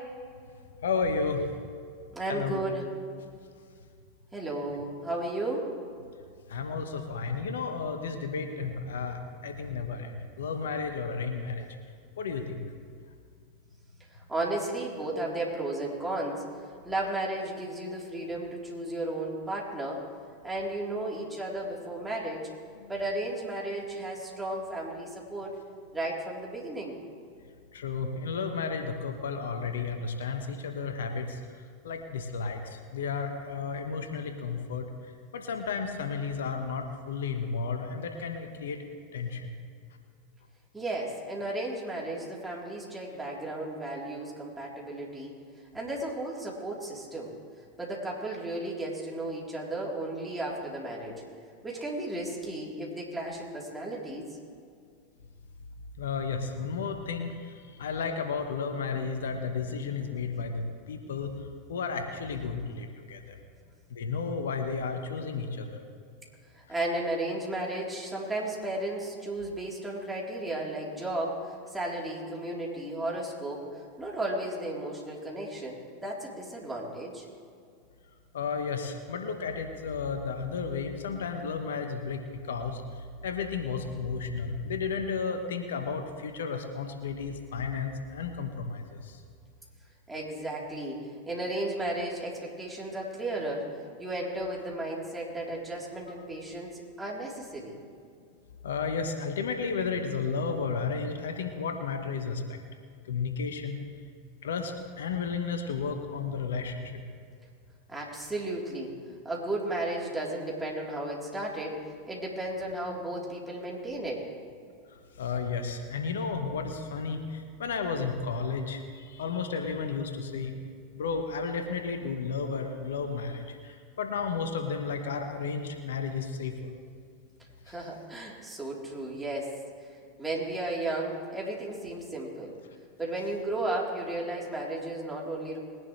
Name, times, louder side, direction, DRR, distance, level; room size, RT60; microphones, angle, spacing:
voice 1, 0.8-1.4 2.3-2.6 6.5-11.6 12.2-12.7 22.8-22.9 27.7-31.4 31.8-34.9 35.3-38.8 39.1-39.5 56.0-61.3 61.7-63.4 63.9-65.8 78.3-82.2 82.5-82.8 83.2-89.2 98.6-102.6 103.1-103.8 104.4-107.0 115.2-120.5 120.9-126.5, left 5 dB, 75° left, 6 dB, 1.1 m, -33 dB
voice 2, 2.1-2.8 4.3-5.7 14.1-16.4 16.8-20.0 20.4-22.5 22.9-25.6 25.9-27.0 40.7-45.4 45.7-47.3 47.8-51.1 51.6-54.4 66.5-77.2 90.1-93.7 94.0-97.8 107.9-108.9 109.2-114.3 127.7-129.5 130.2-132.5 133.0-135.6, right 1 dB, 10° right, -4 dB, 3.7 m, -34 dB
21.0 x 11.0 x 3.3 m, 2.2 s
hypercardioid pair, 90°, 0 cm